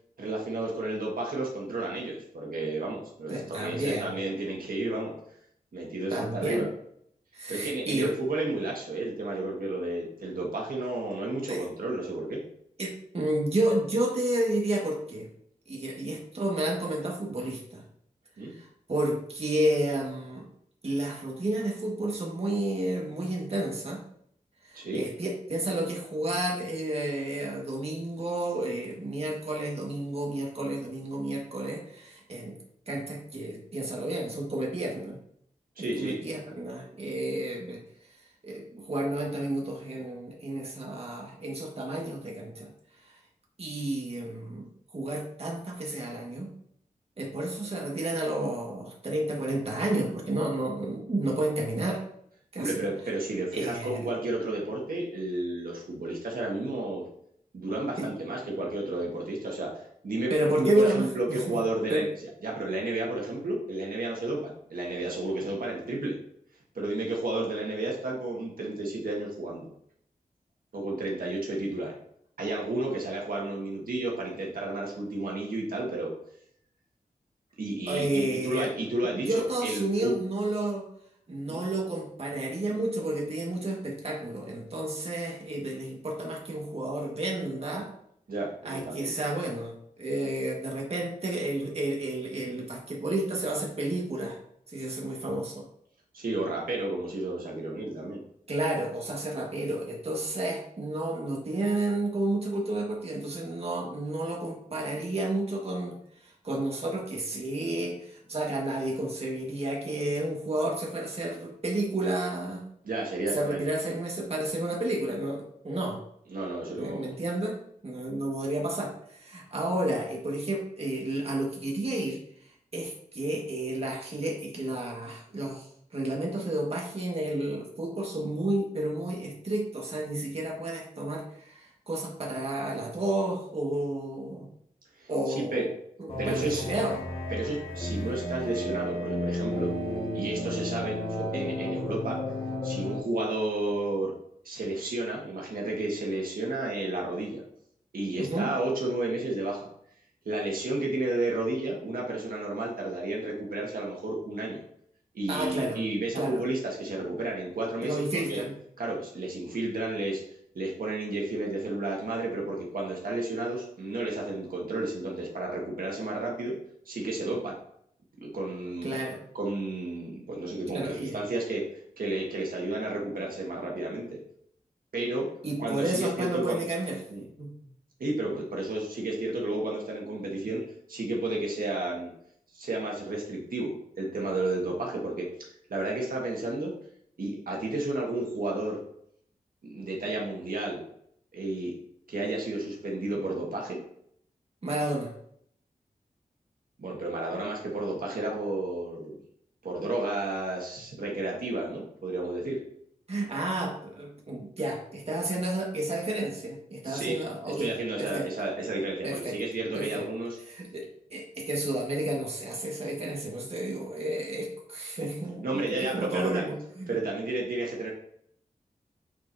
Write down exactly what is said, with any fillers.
relacionados con el dopaje los controlan ellos, porque, vamos, los estadounidenses también tienen que ir, vamos, metidos hasta arriba. Pero es que en el fútbol es muy laxo, ¿eh? El tema, yo creo que lo de, del dopaje no, no hay mucho control, no sé por qué. Yo, yo te diría por qué, y, y esto me lo han comentado futbolistas, ¿Mm? porque um, las rutinas de fútbol son muy, muy intensas. Sí. Eh, piensa lo que es jugar eh, domingo, eh, miércoles, domingo, miércoles, domingo, miércoles, en canchas que, piénsalo bien, son come piernas. Sí, sí. Piernas. Eh, eh, jugar noventa minutos en, en, esa, en esos tamaños de cancha. Y eh, jugar tantas veces al año, eh, por eso se retiran a los treinta, cuarenta años, porque no, no, no pueden caminar. Hombre, pero, pero si te fijas eh, con cualquier otro deporte, el, los futbolistas ahora mismo duran bastante más que cualquier otro deportista. O sea, dime, pero por, qué, por ejemplo, qué jugador de la N B A. Ya, pero en la N B A, por ejemplo, en la N B A no se dopa. En la N B A seguro que se dopa en el triple. Pero dime qué jugador de la N B A está con treinta y siete años jugando. O con treinta y ocho de titular. Hay alguno que sale a jugar unos minutillos para intentar ganar su último anillo y tal, pero... Y, y, eh, y, tú, lo, y tú lo has dicho. Yo Estados el, Unidos no lo... no lo compararía mucho porque tiene muchos espectáculos, entonces eh, les importa más que un jugador venda ya, a que sea bueno. Eh, de repente el, el, el, el basquetbolista se va a hacer películas si se hace muy famoso. Sí, o rapero, como si lo Shaquille O'Neal también. Claro, o se hace rapero, entonces no, no tienen como mucha cultura deportiva, entonces no, no lo compararía mucho con, con nosotros que sí. O sea, que nadie concebiría que un jugador se fuera a hacer película, ya, sería se retirara seis meses para hacer una película. No, no. No, no, eso no. ¿Me entiendes? No, no podría pasar. Ahora, eh, por ejemplo, eh, a lo que quería ir es que eh, la, la, los reglamentos de dopaje en el fútbol son muy, pero muy estrictos. O sea, ni siquiera puedes tomar cosas para la tos o... o sí, pero, pero eso es... Pero eso, si no estás lesionado, porque por ejemplo, y esto se sabe, en, en Europa, si un jugador se lesiona, imagínate que se lesiona en la rodilla y está ocho o nueve meses de baja. La lesión que tiene de rodilla, una persona normal tardaría en recuperarse a lo mejor un año. Y, ah, claro, y ves claro. a futbolistas que se recuperan en cuatro meses, porque, claro, les infiltran, les, les ponen inyecciones de células madre, pero porque cuando están lesionados no les hacen controles, entonces para recuperarse más rápido sí que se dopan con, claro. con, pues no sé, con claro, sustancias que, que, le, que les ayudan a recuperarse más rápidamente. Pero y cuando por eso sí no puede cambiar. Sí, pero por eso sí que es cierto que luego cuando están en competición sí que puede que sea, sea más restrictivo el tema de lo del dopaje, porque la verdad que estaba pensando, ¿y a ti te suena algún jugador de talla mundial eh, que haya sido suspendido por dopaje? Maradona. Bueno, pero Maradona más que por dopaje era por, por drogas recreativas, ¿no? Podríamos decir. Ah, ya, estás haciendo esa, esa diferencia. Estás sí, haciendo, estoy okay, haciendo esa, esa, esa diferencia, porque sí que es cierto que hay algunos... Es que en Sudamérica no se hace esa diferencia, pues te digo... Eh, eh... No, hombre, ya, ya, pero, pero, pero también tienes tiene que tener...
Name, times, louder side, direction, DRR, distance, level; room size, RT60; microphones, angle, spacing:
voice 1, 0.2-5.1 5.7-6.6 7.5-12.4 16.0-16.1 18.4-18.5 24.7-25.0 35.7-36.1 52.6-57.0 57.5-59.7 60.0-62.1 62.4-66.2 66.7-69.7 70.7-72.0 72.4-76.1 77.6-80.1 81.5-81.6 88.3-89.1 96.1-98.2 112.8-113.6 116.3-117.1 135.0-135.6 136.2-136.6 137.3-139.7 140.1-142.2 142.6-144.1 144.4-147.4 147.9-149.7 150.2-154.6 155.1-158.0 158.3-158.4 158.8-160.2 160.5-166.5 166.8-167.6 168.2-168.9 169.3-171.6 172.0-174.2 174.9-175.3 175.6-176.6 177.1-177.2 178.0-180.6 180.9-182.1 182.5-185.3 185.7-186.7 187.2-188.8 189.6-190.8 191.3-191.7 192.1-193.8 196.8-199.1 199.6-202.6 206.8-207.1 207.4-210.4 215.4-216.4 216.9-217.9, right 2 dB, 85° right, -2 dB, 1.6 m, -32 dB
voice 2, 3.3-4.1 6.1-6.7 7.3-8.2 11.5-11.6 12.8-15.3 15.7-17.8 18.5-20.5 20.8-24.0 24.6-32.5 32.9-35.2 36.0-37.8 38.4-42.7 43.0-43.1 43.6-44.7 44.9-46.5 47.2-52.0 52.5-52.8 53.5-54.0 58.0-58.1 60.3-61.6 61.9-62.0 77.9-78.7 79.0-80.9 81.3-87.9 88.6-94.4 94.7-95.6 98.5-106.0 106.2-112.6 113.3-116.0 116.7-117.6 117.8-122.2 122.4-134.5 135.1-135.7 136.0-136.9 148.2-148.5 155.3-155.8 156.1-156.4 157.8-158.5 168.8-169.2 170.7-171.1 175.4-177.0 177.4-177.7 194.6-195.1 203.1-207.7 208.0-208.3 209.0-209.4 209.7-210.0 210.5-217.0, right 1 dB, 45° right, -1 dB, 1.6 m, -31 dB
sound 1, 136.1-143.0, left 1 dB, 40° left, 1.4 m, -33 dB
9.2 x 4.5 x 2.7 m, 0.68 s
wide cardioid pair, 120°, 14 cm